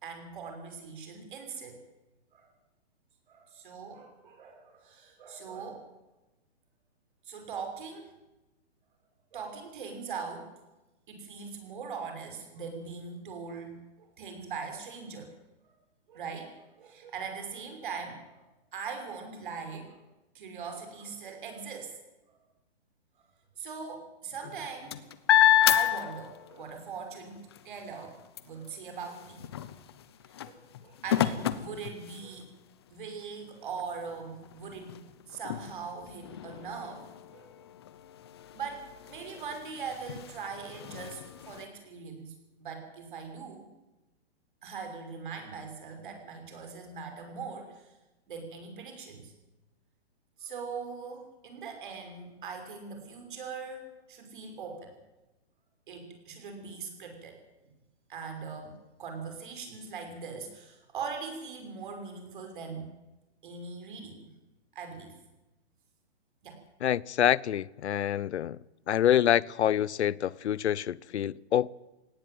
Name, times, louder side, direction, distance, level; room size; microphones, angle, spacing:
voice 1, 0.0-1.8 2.3-2.5 3.3-5.8 7.2-8.1 9.3-10.5 11.1-15.3 16.1-18.4 18.7-20.0 20.3-22.0 23.6-25.0 25.5-28.1 28.4-29.4 30.4-32.5 32.9-35.0 35.3-37.0 37.3-37.5 38.5-42.3 42.6-43.7 44.6-47.9 48.3-49.3 50.4-53.8 54.1-54.9 55.9-57.4 58.1-58.7 59.0-63.0 63.4-64.2 64.7-65.1 66.4-66.6, right 5 dB, 50° right, 5.9 m, -41 dB
sound 1, 24.4-26.7 27.1-32.6 33.2-33.3 33.7-41.6, left 12 dB, 25° left, 0.7 m, -31 dB
voice 2, 66.8-68.6 68.9-71.7, left 10 dB, 80° left, 0.7 m, -26 dB
18.5 x 16.5 x 9.4 m
hypercardioid pair, 170°, 33 cm